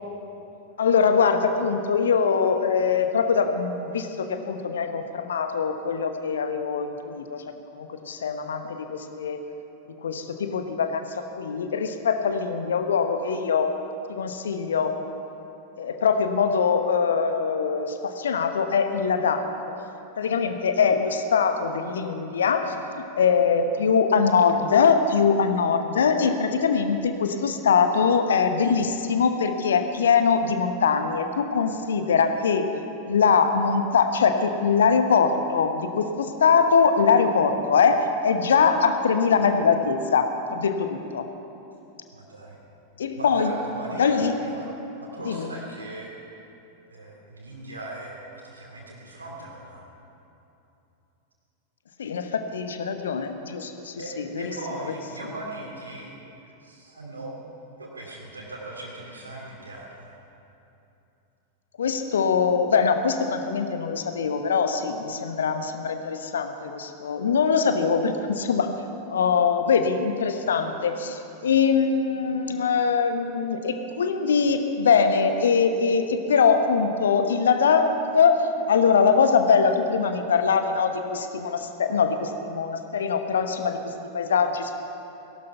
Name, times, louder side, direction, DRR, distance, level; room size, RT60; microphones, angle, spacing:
voice 1, 0.8-7.4 7.7-9.4 10.0-13.7 14.1-15.0 15.8-19.7 20.2-32.7 33.0-41.3 43.0-43.5 44.0-44.3 45.2-45.5 52.0-54.5 61.8-68.7 69.1-84.8, left 6 dB, 65° left, 7 dB, 1.0 m, -22 dB
voice 2, 42.1-42.6 43.2-44.7 45.0-46.1 46.9-49.8 54.0-56.1 56.4-57.4 57.8-60.1, right 2 dB, 75° right, -3 dB, 2.5 m, -39 dB
18.0 x 12.0 x 5.7 m, 2.9 s
figure-of-eight pair, 90°, 0 cm